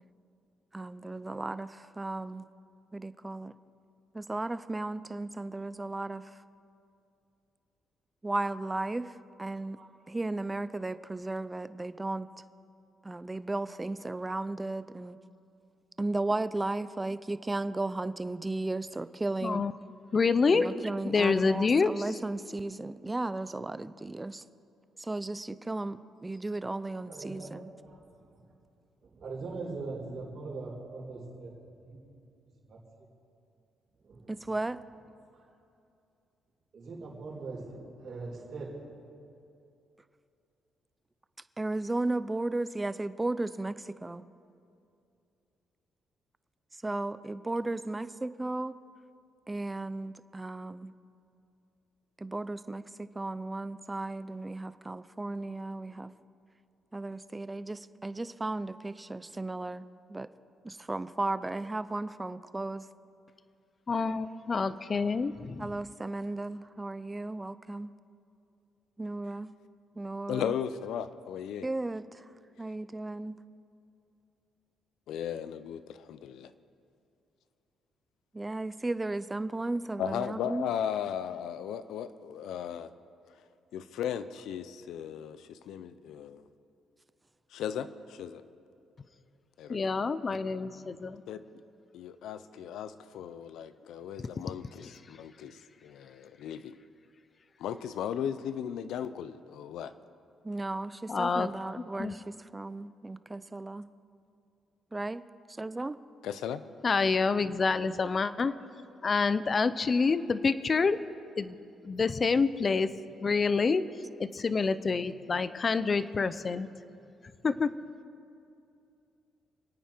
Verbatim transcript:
Um, there's a lot of, um, what do you call it? There's a lot of mountains and there is a lot of wildlife. And here in America, they preserve it. They don't, uh, they build things around it. And, and the wildlife, like you can't go hunting deers or killing, Oh, really? you know, killing There's a animals unless deer? on season. Yeah, there's a lot of deers. So it's just you kill them, you do it only on season. Arizona is, uh, is the one of the one of the state. It's not safe. It's what? Is it a border uh, state? Arizona borders, yes, it borders Mexico. So it borders Mexico and um, it borders Mexico on one side, and we have California, we have other state. I just I just found a picture similar, but it's from far, but I have one from close. Oh, okay. Hello, Samendel. How are you? Welcome. Noura. Noura. Hello, Sabah. How are you? Good. How are you doing? Yeah, أنا good, alhamdulillah. Yeah, I see the resemblance of the Uh-huh, but mountain. uh, what, what, uh, your friend, she's, uh, she's name is uh, Shaza. Shaza. I remember. Yeah, my name is Shaza. That you ask, you ask for like uh, where's the monkeys? Monkeys uh, living. Monkeys are always living in the jungle or what? No, she's talking Uh, about where she's from in Kassala. Right, Shaza? Kassala? Ah, yeah, exactly, Sama. And actually, the picture is the same place, really. It's similar to it, like one hundred percent.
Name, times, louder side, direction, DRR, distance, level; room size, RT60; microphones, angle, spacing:
voice 1, 0.7-2.5 2.9-3.5 4.1-6.4 8.2-9.8 10.1-12.3 13.0-15.2 16.0-19.6 20.5-24.4 25.0-27.7 34.3-34.8 41.6-44.2 46.7-48.8 49.5-50.9 52.2-56.1 56.9-60.3 60.6-62.9 65.6-67.9 69.0-69.5 69.9-70.6 71.6-72.3 72.6-73.4 78.3-80.7 100.4-103.9 104.9-105.2 105.6-106.0, right 2 dB, 15° right, 15 dB, 0.5 m, -35 dB
voice 2, 20.1-20.7 21.1-22.0 63.9-65.7 89.7-91.2 94.8-94.9 101.1-101.5 102.0-102.1 106.8-108.5 109.0-111.0 111.4-112.9 113.2-113.9 114.2-116.7 117.4-117.8, left 4 dB, 35° left, 14 dB, 0.6 m, -27 dB
voice 3, 27.1-27.6 27.9-28.1 29.1-31.5 31.8-32.0 32.7-32.8 34.0-34.5 35.3-35.4 36.7-38.7, right 3 dB, 55° right, -6 dB, 4.6 m, -41 dB
voice 4, 70.3-71.7 75.1-76.5 80.0-82.9 83.7-86.5 87.5-88.4 89.6-89.8 91.3-91.6 91.9-96.7 97.6-99.9 106.2-106.6, left 9 dB, 80° left, 13 dB, 0.6 m, -36 dB
27.0 x 9.1 x 4.5 m, 2.6 s
cardioid pair, 90°, 0 cm